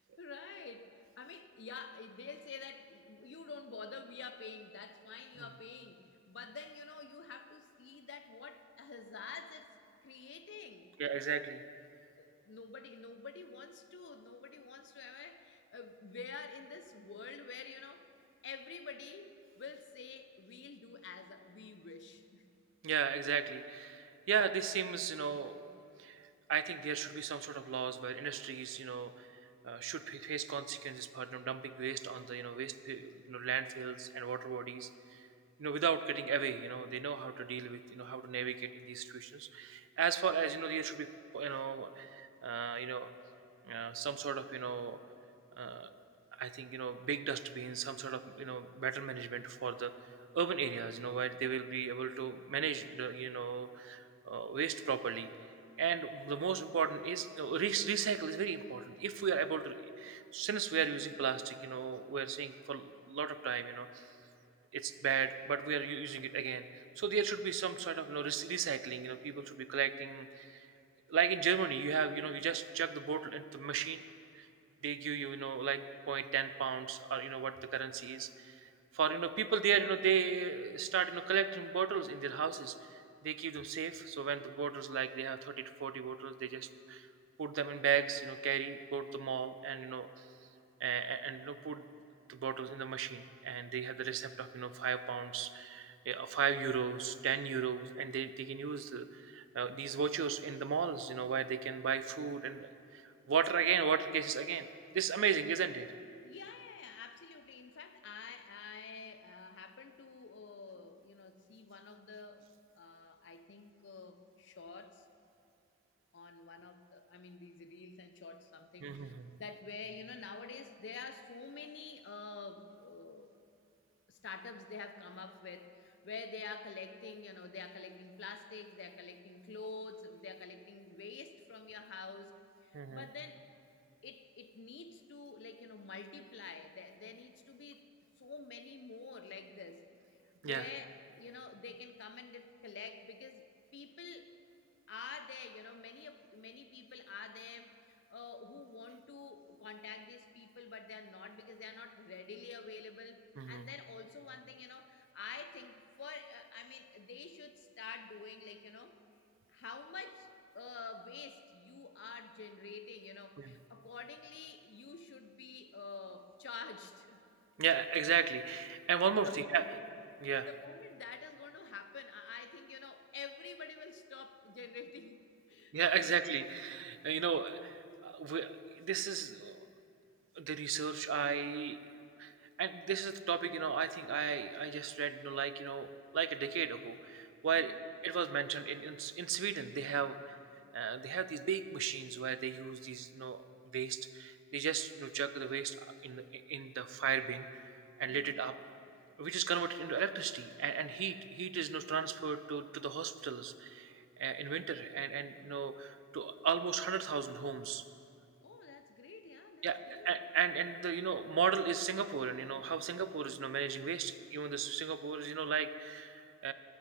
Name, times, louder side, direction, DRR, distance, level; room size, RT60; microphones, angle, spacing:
voice 1, 0.2-9.7 10.0-10.9 12.2-18.1 18.4-22.5 106.2-112.5 112.8-115.0 116.1-123.3 124.1-132.3 132.6-133.4 134.0-137.8 138.2-139.9 140.4-140.9 141.2-143.4 143.7-144.3 144.9-159.0 159.5-160.3 160.5-167.2 169.2-169.9 170.4-176.2 187.5-187.8 198.1-198.4 208.4-210.2, left 5 dB, 60° left, 9 dB, 0.6 m, -48 dB
voice 2, 11.0-11.6 22.8-25.6 26.0-26.2 26.5-29.3 29.6-35.3 35.6-41.1 41.3-43.1 43.6-45.0 45.6-45.9 46.4-49.9 50.3-55.3 55.8-64.0 64.7-70.6 71.1-74.0 74.3-74.5 74.8-78.7 78.9-87.1 87.4-90.1 90.8-91.8 92.3-103.0 103.3-104.7 104.9-105.9 118.8-119.4 132.7-133.0 140.4-140.6 153.4-153.6 163.4-163.5 167.6-169.3 169.5-169.6 170.2-170.5 175.7-179.6 180.4-181.8 182.2-182.3 182.6-187.7 188.0-190.2 190.7-193.4 193.7-197.7 198.0-198.6 199.2-207.8 209.6-216.5, right 7 dB, 80° right, 13 dB, 0.4 m, -35 dB
13.5 x 6.1 x 5.5 m, 2.5 s
head